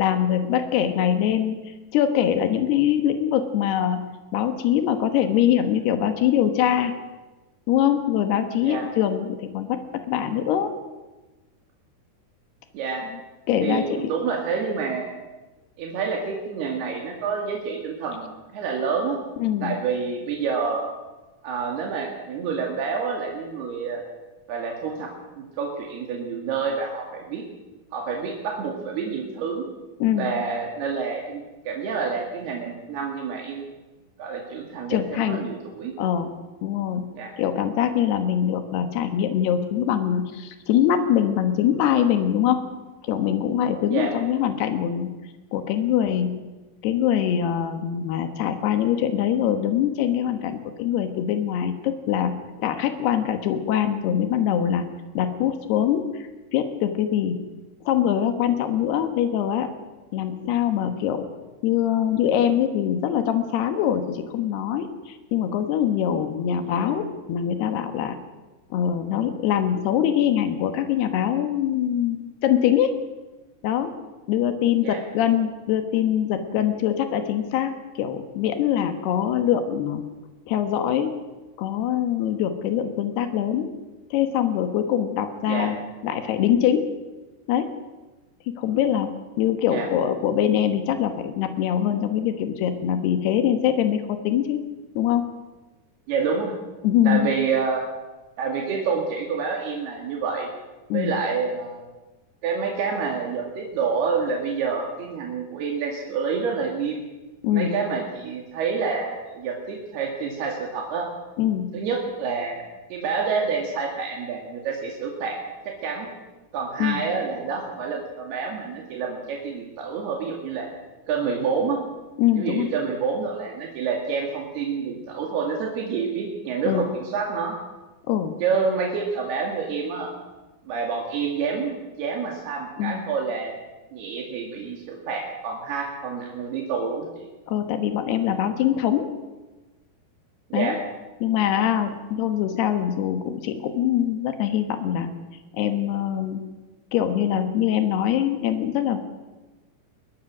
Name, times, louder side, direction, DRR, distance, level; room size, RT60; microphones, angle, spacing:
voice 1, 0.0-4.0 4.3-6.9 7.7-10.7 13.5-14.1 19.4-19.7 30.0-30.4 34.9-35.4 36.0-36.3 36.6-37.0 37.4-42.6 43.0-45.1 45.5-46.4 46.8-52.3 52.6-54.9 55.2-57.4 57.9-59.7 60.1-61.2 61.6-68.2 68.7-72.9 73.6-73.9 74.3-77.7 78.0-80.0 80.5-81.1 81.6-83.7 84.1-85.8 86.0-86.9 87.5-87.7 88.6-89.1 89.4-94.7 95.0-95.3 96.8-97.3 100.9-101.1 107.4-107.8 111.4-111.7 116.8-117.0 122.2-122.7 126.7-126.9 128.1-128.4 132.8-133.0 137.5-139.1 140.5-140.8 141.2-145.1 145.5-146.4 146.9-149.0, left 10 dB, 90° left, 8 dB, 3.4 m, -23 dB
voice 2, 12.7-13.1 13.6-15.2 15.8-19.2 19.6-20.9 21.4-24.0 24.5-25.1 25.4-27.4 27.9-29.6 30.2-33.7 34.2-35.9 37.1-37.3 43.9-44.1 66.6-66.8 74.8-75.0 85.5-85.7 89.7-89.9 96.1-96.6 97.1-97.8 98.4-100.5 100.9-101.9 102.4-107.0 107.5-111.1 111.7-112.6 112.9-115.4 115.7-116.1 116.5-120.7 121.1-121.8 122.4-127.5 128.4-130.1 130.7-133.6 133.9-137.3 140.5-140.8, right 5 dB, 80° right, 0 dB, 4.1 m, -28 dB
21.5 x 21.0 x 6.2 m, 1.2 s
omnidirectional pair, 4.5 m